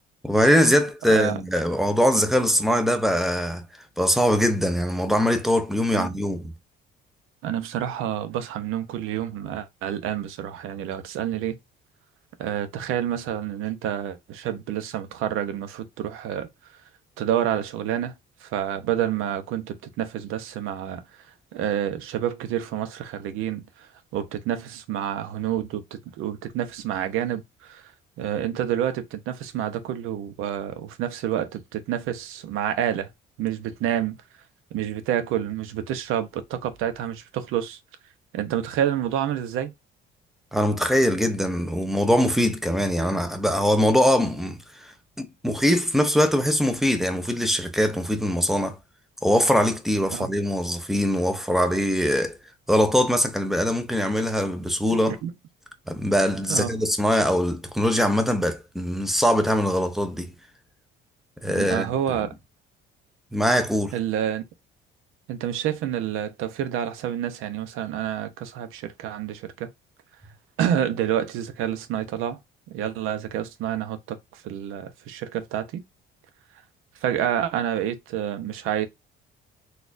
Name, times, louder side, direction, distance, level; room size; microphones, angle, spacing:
voice 1, 0.2-3.6 4.0-6.4 40.5-48.8 49.2-52.4 52.7-55.2 55.9-60.3 61.4-61.9 63.3-63.9, equal, ahead, 0.5 m, -22 dB
voice 2, 1.1-1.4 5.9-6.1 7.4-11.6 12.4-16.8 17.2-18.1 18.4-27.9 28.2-33.1 33.4-34.2 34.7-37.8 38.3-39.7 50.1-50.3 55.1-55.3 56.5-56.7 61.6-62.3 63.9-64.4 65.3-69.7 70.6-72.4 72.7-75.8 77.0-78.9, right 10 dB, 85° right, 0.7 m, -28 dB
4.1 x 2.4 x 2.5 m
cardioid pair, 160°, 21 cm